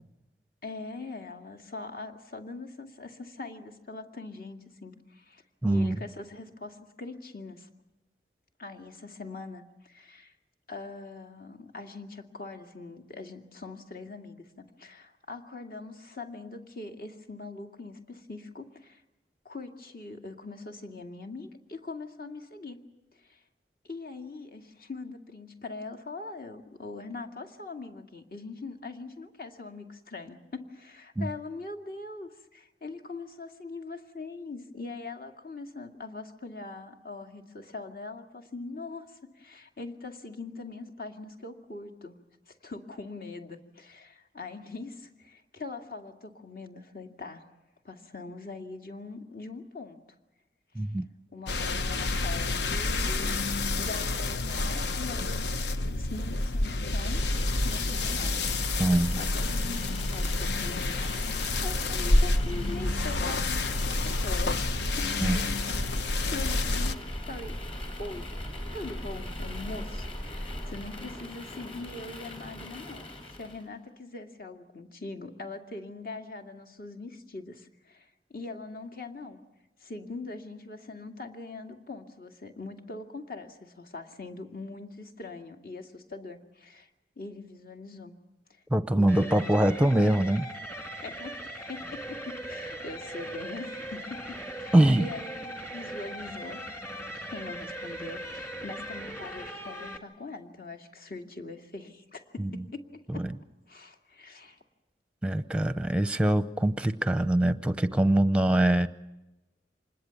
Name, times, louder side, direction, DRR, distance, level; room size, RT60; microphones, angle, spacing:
voice 1, 0.6-7.7 8.6-10.3 10.7-19.0 19.4-22.8 23.1-23.4 23.8-42.2 42.5-47.4 47.8-50.0 50.8-50.9 51.3-55.4 55.7-57.2 57.6-65.6 66.1-67.0 67.3-67.6 68.0-68.3 68.7-79.4 79.8-86.9 87.2-88.1 88.5-88.6 88.9-89.5 91.0-91.4 91.7-96.6 97.3-103.2 103.7-104.6 108.8-108.9, left 3 dB, 50° left, 4 dB, 2.2 m, -42 dB
voice 2, 5.6-6.0 31.2-31.3 50.8-51.0 58.8-59.2 65.2-65.4 88.7-90.5 94.7-95.1 102.4-102.5 103.1-103.3 105.2-108.9, right 1 dB, 5° right, 12 dB, 0.7 m, -23 dB
sound 1, 51.5-66.9, left 2 dB, 70° left, 0.9 m, -28 dB
sound 2, 56.9-73.6, equal, 30° left, 5.6 m, -38 dB
sound 3, 89.1-100.0, right 1 dB, 15° left, 2.0 m, -39 dB
26.5 x 20.5 x 7.1 m, 1.0 s
head